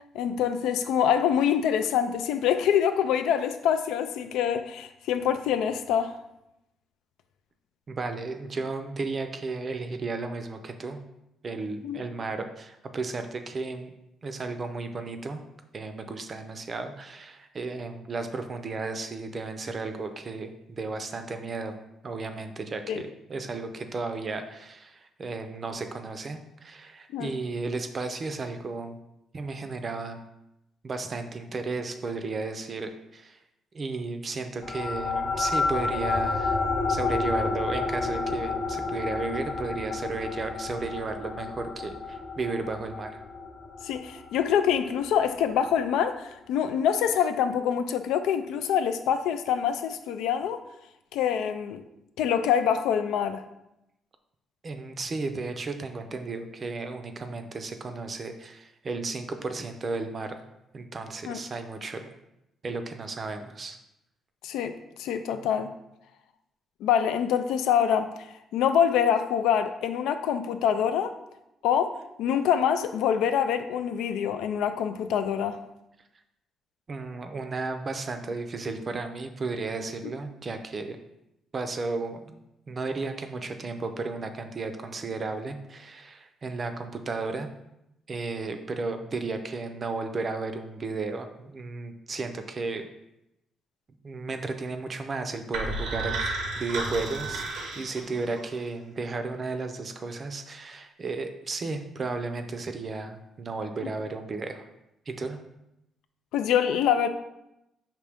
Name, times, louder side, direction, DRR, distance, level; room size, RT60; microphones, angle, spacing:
voice 1, 0.1-6.2 11.8-12.0 22.9-23.0 27.1-27.3 43.8-50.6 51.1-51.8 52.2-53.4 61.2-61.4 64.4-65.7 66.8-68.1 68.5-71.1 71.6-75.6 106.3-107.1, left 8 dB, 90° left, 9 dB, 0.3 m, -25 dB
voice 2, 7.9-11.0 11.4-14.0 14.2-15.4 15.7-21.8 22.0-29.0 29.3-30.2 30.8-33.4 33.7-36.6 36.9-43.2 54.6-60.4 60.7-62.1 62.6-63.8 76.9-81.0 81.5-87.6 88.1-92.9 94.0-104.7 105.1-105.4, right 3 dB, 40° right, 7 dB, 0.5 m, -34 dB
sound 1, 34.6-45.4, left 3 dB, 55° left, 0.7 m, -30 dB
sound 2, 95.5-98.6, right 3 dB, 85° right, 0.8 m, -32 dB
5.1 x 2.7 x 3.4 m, 0.87 s
cardioid pair, 90°, 0 cm